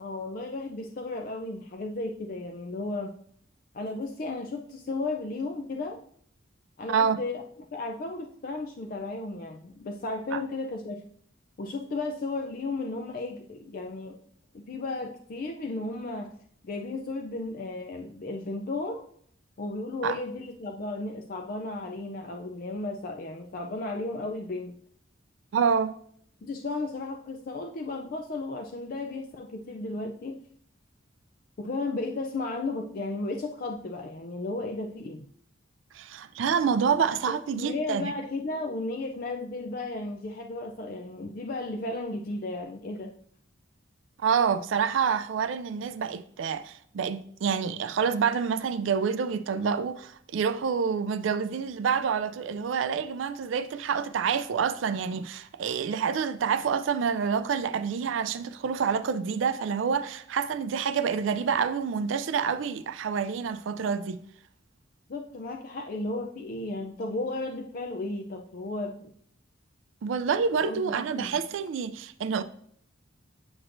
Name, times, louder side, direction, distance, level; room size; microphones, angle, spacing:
voice 1, 0.0-3.1 3.7-6.0 6.8-7.4 7.7-11.0 11.6-14.2 14.5-16.3 16.6-19.0 19.6-24.7 26.4-30.4 31.6-35.3 37.5-43.1 65.1-69.1 70.6-71.4, left 2 dB, 45° left, 0.4 m, -34 dB
voice 2, 6.9-7.2 10.3-10.4 20.0-20.2 25.5-26.0 35.9-38.1 44.2-64.2 70.0-72.4, right 6 dB, 70° right, 0.4 m, -27 dB
7.7 x 6.0 x 2.6 m
head